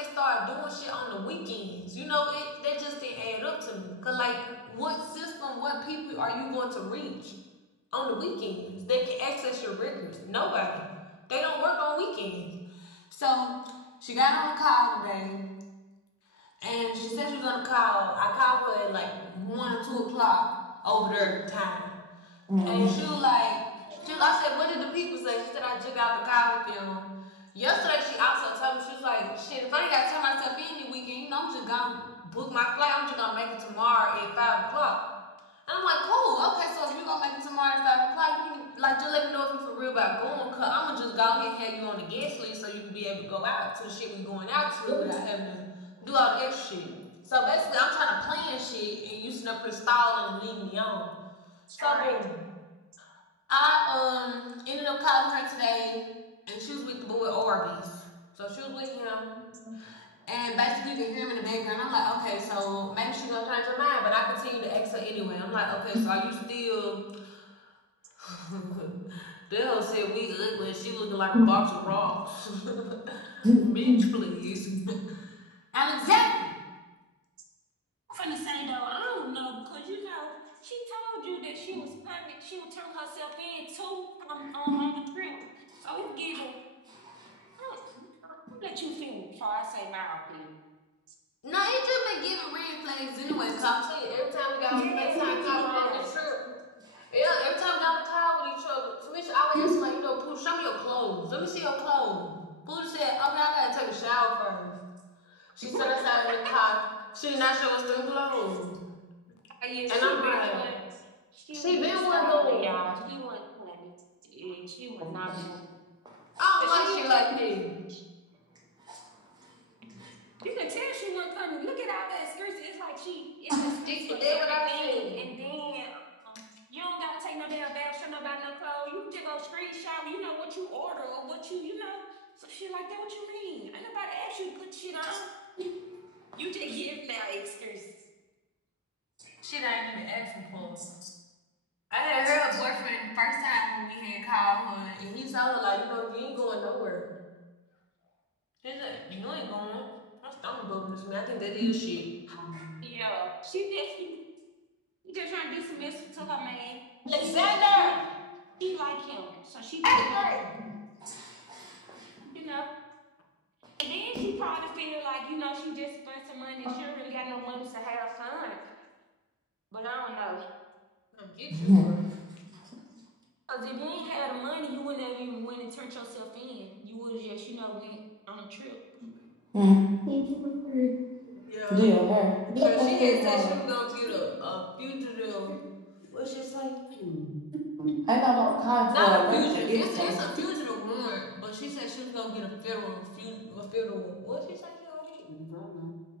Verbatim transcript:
they start doing shit on the weekends. You know, it that just didn't add up to me. Cause like, what system, what people are you going to reach on the weekends that can access your records? Nobody. They don't work on weekends. So she got on the call today, and she said she was on the call. I called her at like one or two o'clock over there time, mm-hmm. and she was like. She, I said, what did the people say? She said, I just got the call with them. Yesterday, she also told me, she was like, shit, if I ain't got to tell myself any weekend, you know, I'm just going to book my flight. I'm just going to make it tomorrow at five o'clock. And I'm like, cool. Okay, so if you're going to make it tomorrow at five o'clock, you can, like, just let me know if you're for real about going, because I'm going to just go ahead and have you on the guest list so you can be able to go out to the shit we going out to without having to do all the extra shit. So basically, I'm trying to plan shit, and you sitting up here stalling and leaving me on. So, I um ended up calling her today, and she was with the boy Orbeez. So she was with him, and basically you can hear him in the background. I'm like, okay, so maybe she's gonna change her mind, but I continue to ask her anyway. I'm like, okay, so are you still? Bill said we ugly. She looking like a box of rocks. Bitch, please. Alexander. I'm finna say though, I don't know, because you know. She told you that she was pregnant. She would turn herself in too um, um, on the trip. So we give her. I'll let you finish before I say my opinion. No, it just been giving red flags anyway. Cause I'll tell you, every time we got on FaceTime talking on the trip, yeah, every time we got on time with each other, Tamisha always asking like, you know, Pooh, show me your clothes. Let me see your clothes. Pooh said, okay, I gotta take a shower first. She set us out in the car. She did not show us them clothes. Yeah, and I'm like, she, she been one though, y'all. She wasn't playing. Yeah, she was not doing. I don't like she like this. You can tell she wasn't coming. Look at all that skirts. It's like she, it's a stick for everything. And then um, you don't gotta take no damn bath, show nobody no clothes. You can just go screenshot. You know what you order or what you, you know. So shit like that. What you mean? Ain't nobody ask you to put shit on. You just give now excuses. She didn't even ask me for. I had her boyfriend the first time when we had called her, and he told her, like, you know, you ain't going nowhere. He's like, you ain't going. My stomach bubbling to me. I think that is shit. Yeah. She definitely, she just trying to do some message to her man. Alexander! She like him, so she hey, you know. And then she probably feel like, you know, she just spent some money and she don't really got no money to have fun. But I don't know. I'm get you. Cause if you ain't had the money, you wouldn't have even went and turned yourself in. You would have just, you know, went on a trip. Mm-hmm. Yeah. Yeah. Okay. So she had said she was gonna get a, a fugitive. What she say? I know what kind. Not a fugitive. It's, it's a fugitive warrant, but she said she was gonna get a federal, a federal. What she say?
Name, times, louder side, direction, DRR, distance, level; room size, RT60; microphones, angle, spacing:
voice 1, 0.0-4.4 4.7-7.3 7.9-10.8 11.3-12.5 12.8-13.5 14.0-15.4 16.6-20.4 20.8-22.0 22.6-27.1 27.5-32.1 32.3-35.0 35.7-45.6 46.0-46.9 47.3-51.1 51.8-52.4 53.0-53.1 53.5-56.0 56.5-58.1 58.4-59.3 59.8-67.5 68.2-75.4 75.7-76.5 91.4-96.4 97.1-102.4 102.7-104.7 105.6-106.8 107.1-108.8 109.9-110.7 111.5-112.9 116.4-117.8 123.9-125.3 139.4-141.1 141.9-147.1 148.6-149.8 150.2-152.7 157.1-157.9 159.8-160.5 171.1-172.0 181.5-181.9 182.6-185.6 186.0-187.4 187.8-188.0 188.8-196.0, left 3 dB, 85° left, 2 dB, 0.6 m, -29 dB
voice 2, 22.5-23.0 23.9-24.3 44.9-45.1 59.4-59.8 71.3-71.4 73.4-74.0 81.7-81.8 84.7-84.8 87.0-87.3 93.3-93.4 94.7-94.8 99.5-99.7 115.0-115.4 118.9-119.0 119.9-120.1 123.5-123.7 139.2-139.3 142.2-142.3 151.6-151.7 152.4-152.7 160.6-160.7 161.0-162.1 166.6-166.7 171.5-172.1 179.0-179.1 179.5-181.0 181.7-183.6 184.0-184.1 185.5-185.6 187.8-190.2, left 1 dB, 20° right, 0 dB, 0.5 m, -26 dB
voice 3, 51.7-52.1 78.1-80.3 80.6-86.6 87.6-90.6 94.7-96.1 105.6-106.5 108.3-108.6 109.6-110.8 111.3-113.9 114.2-115.7 116.6-117.1 117.9-118.0 120.4-126.4 126.7-135.3 136.3-137.9 152.8-154.2 155.0-156.8 157.1-157.3 157.8-157.9 158.6-160.3 162.3-162.7 163.8-168.6 169.7-170.5 173.5-178.0 178.3-178.8, right 3 dB, 75° right, 4 dB, 0.5 m, -36 dB
4.5 x 2.2 x 4.5 m, 1.2 s
head